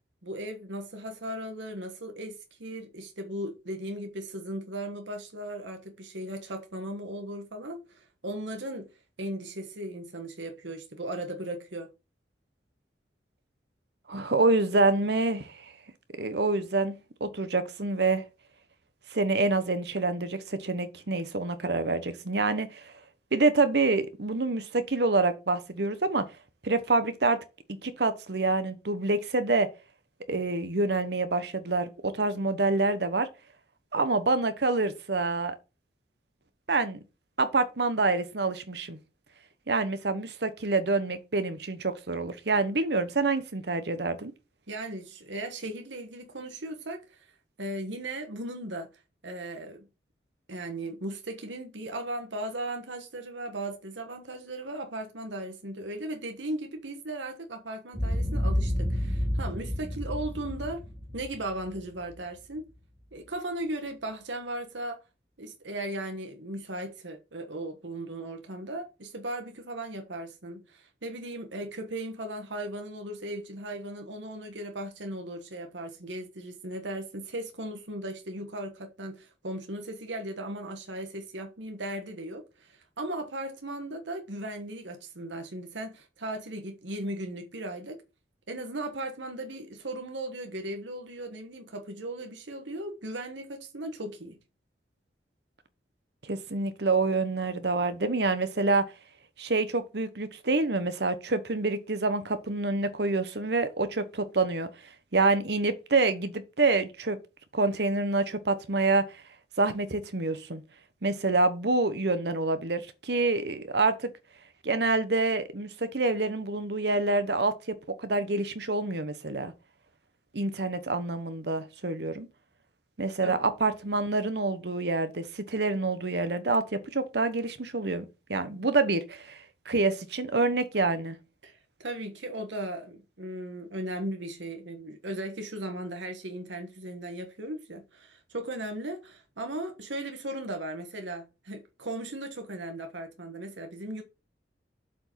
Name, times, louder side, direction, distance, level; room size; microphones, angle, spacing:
voice 1, 0.2-8.9 9.2-11.9 44.7-47.3 47.6-48.9 49.2-49.9 50.5-60.9 61.1-62.7 63.1-65.0 65.4-88.0 88.5-94.4 123.2-123.4 131.4-144.0, right 1 dB, 90° right, 1.4 m, -37 dB
voice 2, 14.1-15.7 16.2-18.2 19.1-22.9 23.3-26.3 26.6-27.4 27.8-29.7 30.3-33.3 33.9-35.6 36.7-37.0 37.4-39.0 39.7-44.3 96.2-98.9 99.4-104.7 105.1-107.2 107.5-109.1 109.6-110.6 111.0-114.1 114.6-119.5 120.3-122.3 123.0-131.2, right 3 dB, 65° right, 1.1 m, -27 dB
Boom, 57.9-62.2, equal, 10° right, 2.2 m, -30 dB
7.4 x 4.8 x 5.8 m
head